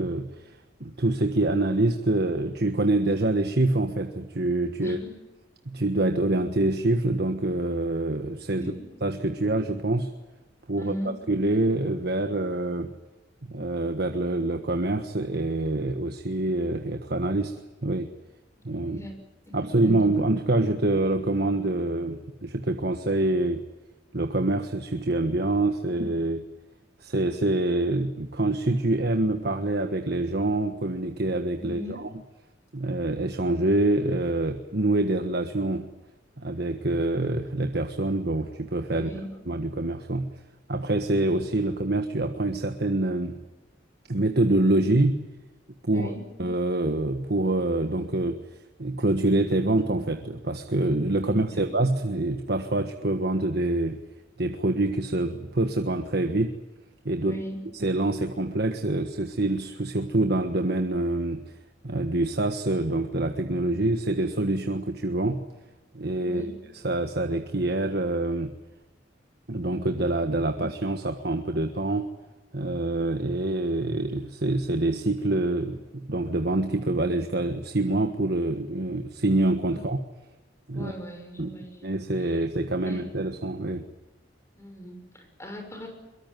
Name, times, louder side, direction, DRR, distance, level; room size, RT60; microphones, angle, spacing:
voice 1, 0.0-5.0 5.7-8.7 9.0-10.1 10.7-10.9 11.3-12.9 13.4-17.5 17.8-18.1 18.6-19.0 19.5-23.6 24.1-26.5 27.0-32.1 32.7-35.9 36.4-39.1 39.5-40.3 40.7-43.4 44.1-45.3 45.8-46.1 46.4-48.4 48.8-54.0 54.4-56.6 57.0-57.4 57.8-61.5 61.8-65.5 65.9-66.5 66.8-68.5 69.5-72.1 72.5-80.0 80.7-80.9 81.4-81.5 81.8-83.9, right 2 dB, 60° right, 6 dB, 1.4 m, -26 dB
voice 2, 4.8-5.2 8.5-8.9 10.8-11.2 18.6-19.1 19.5-20.3 31.6-32.0 38.9-39.3 45.9-46.2 51.3-51.7 57.2-57.6 66.2-66.6 79.7-79.9 80.7-82.4 82.8-83.1 84.5-85.9, equal, 15° left, 4 dB, 6.5 m, -39 dB
23.0 x 23.0 x 9.4 m, 1.1 s
head